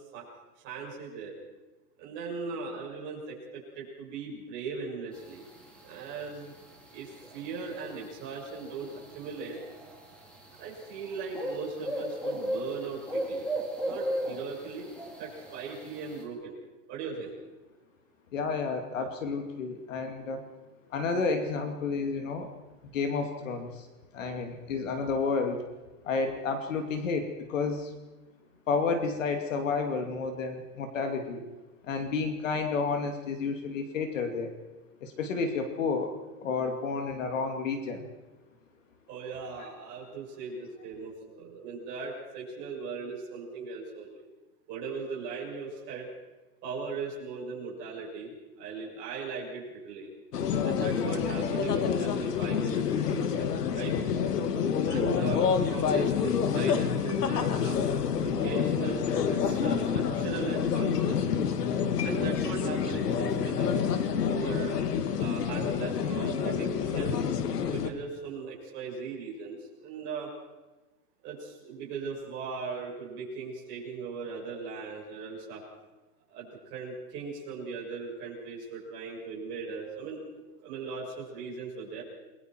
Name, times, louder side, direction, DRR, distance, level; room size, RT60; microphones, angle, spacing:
voice 1, 0.6-1.4 2.0-5.5 5.8-6.5 6.9-8.9 9.1-9.6 10.6-13.5 13.8-16.5 16.9-17.3 39.1-44.3 44.7-46.1 46.6-50.1 50.6-53.9 54.9-57.8 58.2-61.3 62.0-63.9 64.2-64.8 65.2-67.2 67.7-70.3 71.2-75.6 76.3-82.0, right 4 dB, 25° right, -4 dB, 7.1 m, -38 dB
sound 1, 5.1-16.2, right 1 dB, ahead, 2.3 m, -37 dB
voice 2, 18.3-20.4 20.9-22.5 22.9-23.9 24.1-25.6 26.0-27.9 28.7-31.4 31.9-34.5 35.0-36.1 36.4-38.0, left 4 dB, 55° left, 6 dB, 2.5 m, -31 dB
sound 2, 50.3-67.9, left 7 dB, 80° left, 2.3 m, -28 dB
29.5 x 22.5 x 4.6 m, 1.1 s
supercardioid pair, 175°, 47 cm